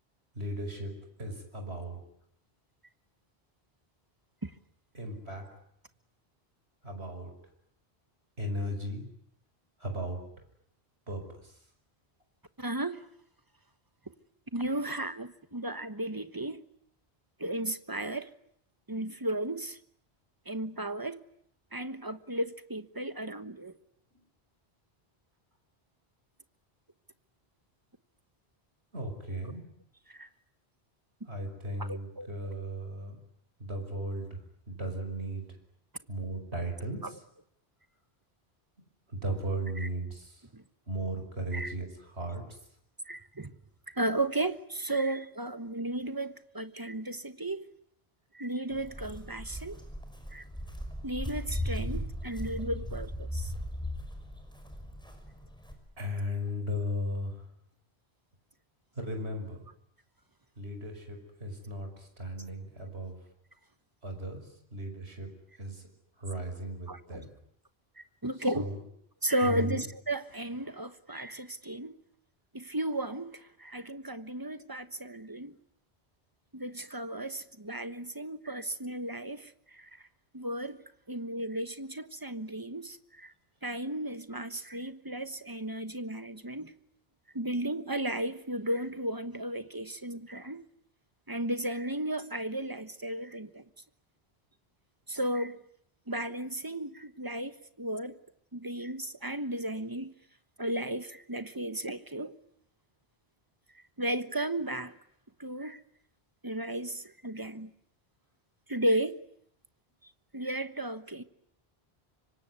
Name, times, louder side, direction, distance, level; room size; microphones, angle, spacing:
voice 1, 0.3-0.9 1.2-2.0 4.9-5.4 6.8-7.3 8.4-9.0 9.8-10.2 11.1-11.6 28.9-29.7 31.3-33.2 33.6-35.5 36.1-37.2 39.1-40.4 40.9-42.6 56.0-57.5 59.0-59.7 60.6-63.2 64.0-65.3 65.6-65.8 66.2-67.3 68.5-68.8 69.4-69.8, equal, 85° right, 5.9 m, -36 dB
voice 2, 12.6-13.1 14.5-16.6 17.4-18.3 18.9-19.8 20.5-21.2 21.7-23.7 30.1-30.3 31.8-32.3 37.0-37.1 39.8-39.9 40.5-40.6 41.5-41.7 43.0-43.5 43.9-47.7 48.3-49.8 50.3-50.4 51.0-53.5 66.9-67.2 68.0-68.7 69.2-72.0 72.5-75.5 76.5-80.0 80.3-80.8 81.1-83.3 83.6-86.7 87.3-90.6 91.3-93.6 95.1-95.6 96.1-98.2 98.5-100.1 100.6-102.4 104.0-104.9 105.4-105.8 106.4-107.7 108.7-109.2 110.3-111.2, right 1 dB, 20° right, 1.2 m, -34 dB
Walk footsteps, 48.7-55.7, left 1 dB, 5° left, 5.8 m, -38 dB
26.0 x 24.0 x 9.6 m
omnidirectional pair, 1.1 m